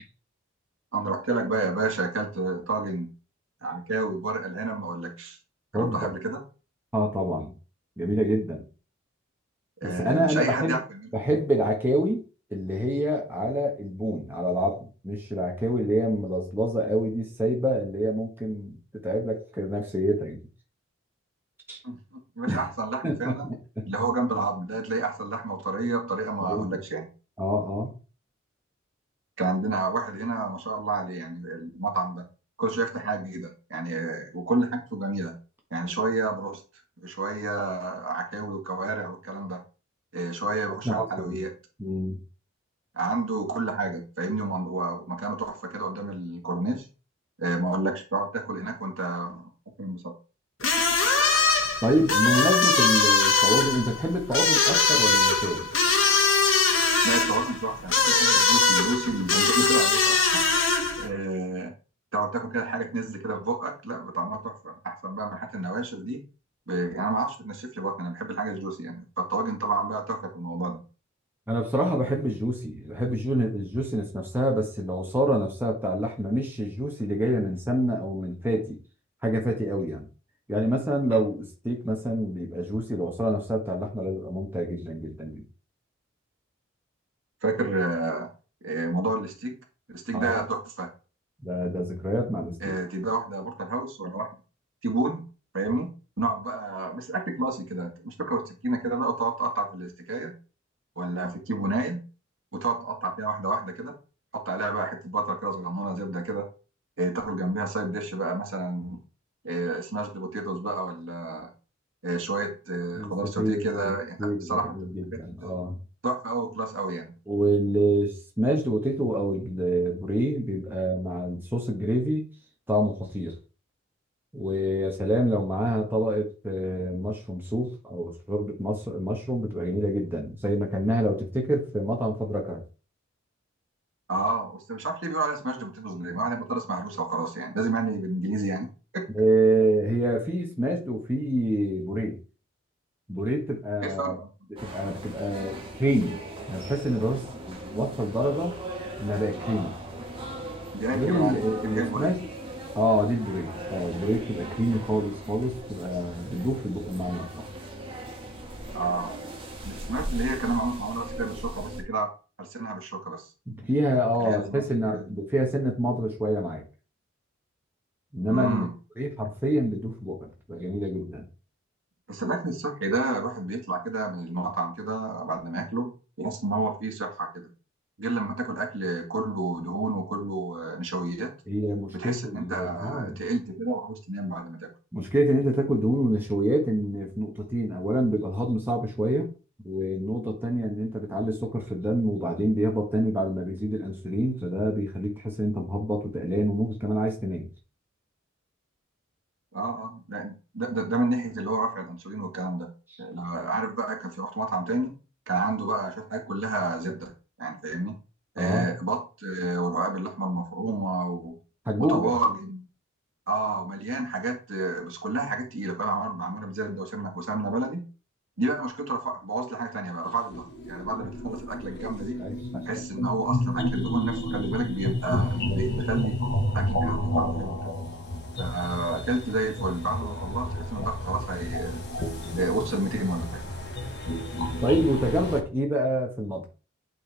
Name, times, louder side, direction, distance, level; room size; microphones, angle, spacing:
voice 1, 0.9-3.1 3.6-5.4 5.7-6.4 9.8-11.1 21.8-23.5 23.8-27.1 29.4-32.3 32.6-35.3 35.7-36.6 37.0-39.6 40.1-41.5 42.9-46.9 47.4-49.5 49.8-50.1 57.0-60.4 61.0-61.7 62.1-66.2 66.7-70.8 81.1-81.2 87.4-88.3 88.6-89.6 89.9-90.9 92.6-94.3 94.8-95.2 95.5-95.9 96.2-100.3 101.0-102.0 102.5-103.9 104.3-106.5 107.0-109.0 109.4-111.5 112.0-114.7 115.1-115.6 116.0-117.1 134.1-138.7 138.9-139.1 143.8-144.3 150.7-152.1 158.7-159.2 159.6-162.1 162.4-163.3 164.2-164.7 164.9-165.2 168.3-168.7 172.1-175.9 176.2-177.5 178.0-181.3 181.9-184.7 199.5-202.7 203.0-204.9 205.3-207.1 207.4-208.0 208.4-211.4 211.8-212.6 213.3-217.8 218.4-222.2 222.7-226.2 226.5-227.8 228.4-231.8 232.4-233.4, right 2 dB, 75° right, 1.9 m, -30 dB
voice 2, 6.9-7.5 8.0-8.7 9.8-10.8 11.1-12.2 12.5-18.8 19.0-20.4 21.7-21.8 22.5-22.6 23.0-23.8 26.4-26.8 27.4-28.0 40.8-41.4 41.8-42.2 51.8-55.7 71.5-78.8 79.2-80.1 80.5-85.4 90.1-90.4 91.4-92.7 113.0-113.9 114.2-115.8 117.3-122.3 122.7-123.3 124.3-132.6 139.1-142.2 143.1-144.2 144.5-146.2 146.5-148.6 149.0-149.7 150.9-152.2 152.7-157.5 163.5-166.6 168.1-168.6 169.0-171.3 181.5-183.2 184.9-189.3 189.6-197.5 208.4-208.7 211.7-212.1 222.2-222.6 234.6-236.5, equal, 10° right, 1.5 m, -27 dB
sound 1, 50.6-61.1, left 4 dB, 75° left, 1.9 m, -22 dB
sound 2, 144.6-161.8, right 1 dB, 25° right, 1.6 m, -38 dB
sound 3, 220.0-235.4, left 1 dB, 55° left, 1.3 m, -31 dB
8.7 x 4.6 x 3.5 m
head